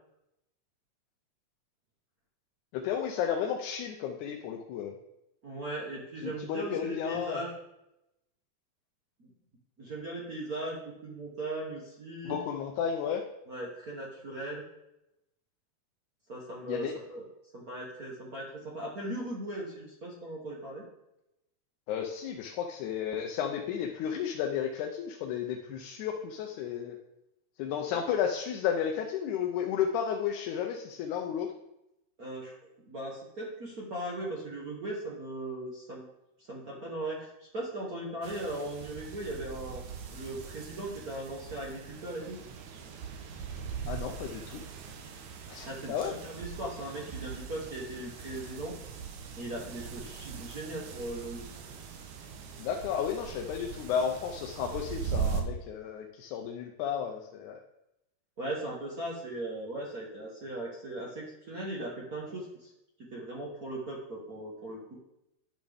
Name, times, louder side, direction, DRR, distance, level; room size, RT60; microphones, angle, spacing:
voice 1, 2.7-4.9 6.2-7.4 12.2-13.2 16.7-16.9 21.9-27.0 27.6-31.5 43.9-44.6 45.5-46.1 52.6-57.6, left 8 dB, 80° left, 2 dB, 2.1 m, -33 dB
voice 2, 5.4-7.5 9.2-9.3 9.8-12.4 13.5-14.6 16.3-17.3 17.5-20.8 32.2-32.5 32.9-36.0 36.5-39.8 40.1-42.4 45.6-48.7 49.4-51.5 58.4-62.7 63.1-64.9, right 1 dB, 60° right, -3 dB, 0.9 m, -38 dB
sound 1, 38.2-55.4, right 7 dB, 75° right, 2.3 m, -40 dB
11.0 x 6.1 x 3.5 m, 0.87 s
omnidirectional pair, 3.4 m